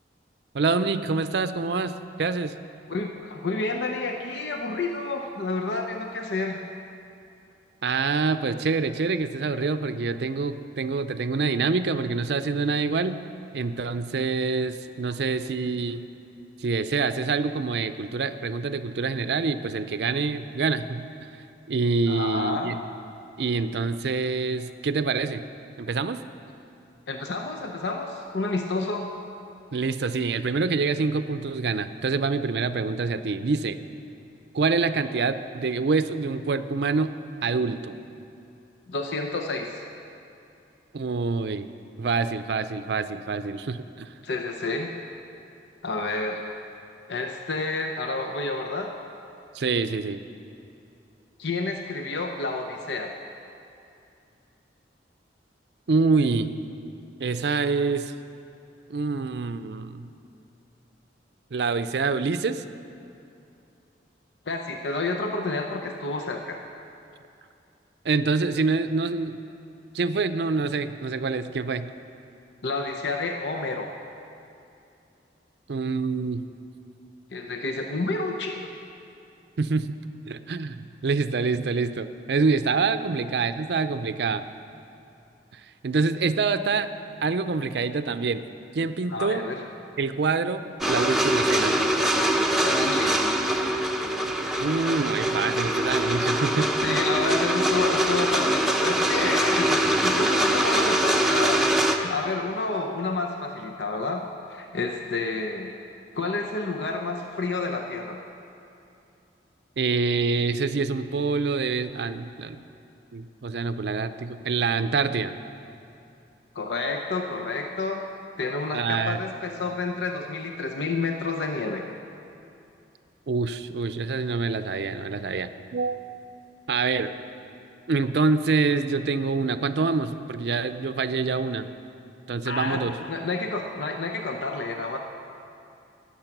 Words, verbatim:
Hola Dominic, ¿cómo estás? ¿Cómo vas? ¿Qué haces? Muy, muy bien, Dani, aquí aburrido, la verdad, viendo qué hacer. Ah, pues chévere, chévere que estés aburrido porque yo tengo, tengo, te tengo una dinámica porque no estoy haciendo nada igual. Entonces, no sé si, si deseas, es algo como de cultura, preguntas de cultura general y pues el que gane, gana. Y, y, Ah, y entonces, ¿qué te parece? ¿Empezamos? empezamos, empezamos. Un amistoso. Listo, sí, el primero que llegue a cinco puntos gana. Entonces va mi primera pregunta hacia ti. Dice, ¿cuál es la cantidad de huesos de un cuerpo humano adulto? Doscientos seis. Uy, fácil, fácil, fácil, fácil. Sí, sí, sí. A ver. Este, ahora voy a abordar. Sí, sí, sí. ¿Quién escribió La Odisea? Uy, esa es mm, la Odisea de Ulises. Casi, te doy otra oportunidad porque estuvo cerca. Entonces, si no, es- no, ¿quién fue? No, no sé, no sé cuál es. ¿Quién fue? La Odisea de Homero. Mm, Que, de que dice, Homero, chi. Listo, listo, listo. Es, uy, estaba complicada, esta estaba complicada. Entonces, esta va a estar algo complicadita también. ¿Quién A ver, a ver. pintó el cuadro La Última Cena? Rembrandt. Uh, muy fácil, esta estaba mucho. Sí, la verdad, eso estuvo, estuvo fácil. Este, a ver, uno, una más facilita, ¿verdad? Este, ¿cuál es el lugar más frío de la Tierra? Eh, ese sí es un polo de ah, la- Océano Polar Ártico. En la Antártida. Correcto, correcto. Tiene una capa de Ah, espesor de entre dos mil y tres mil metros de nieve. ush, ush, esa sí no me la sabía, no me la sabía. A ver, entonces yo tengo una. ¿Cuánto vamos? Porque ya yo fallé ya una. Entonces vamos dos. Ah, no, no hay que, co- no hay, no hay que contarle, nada más.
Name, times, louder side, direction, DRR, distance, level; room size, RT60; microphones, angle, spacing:
voice 1, 0.5-2.5 7.8-13.2 13.5-16.0 16.6-21.1 21.7-22.8 23.4-25.4 25.8-26.2 29.7-33.8 34.5-37.1 37.4-38.0 40.9-41.7 42.0-44.1 49.5-50.2 55.9-56.5 57.2-58.1 58.9-60.1 61.5-62.6 68.0-69.4 69.9-71.9 75.7-76.4 79.6-79.9 80.2-84.4 85.8-86.9 87.2-88.4 88.7-89.4 90.0-91.8 94.6-97.0 109.8-112.6 113.1-115.3 118.7-119.2 123.3-126.0 126.7-127.1 127.9-131.7 132.3-132.9, right 4 dB, 65° right, 11 dB, 0.5 m, -26 dB
voice 2, 2.9-6.6 22.1-22.7 27.1-29.1 38.9-39.8 44.2-44.9 45.8-46.4 47.1-48.9 51.4-53.1 64.5-66.6 72.6-73.9 77.3-78.7 89.1-89.6 92.6-93.2 96.8-104.2 104.5-105.7 106.1-108.2 116.5-118.0 118.4-121.9 132.4-135.0, left 3 dB, 75° left, 3 dB, 0.7 m, -29 dB
sound 1, 90.8-102.0, right 1 dB, ahead, 0.6 m, -23 dB
19.5 x 7.3 x 6.0 m, 2.7 s
head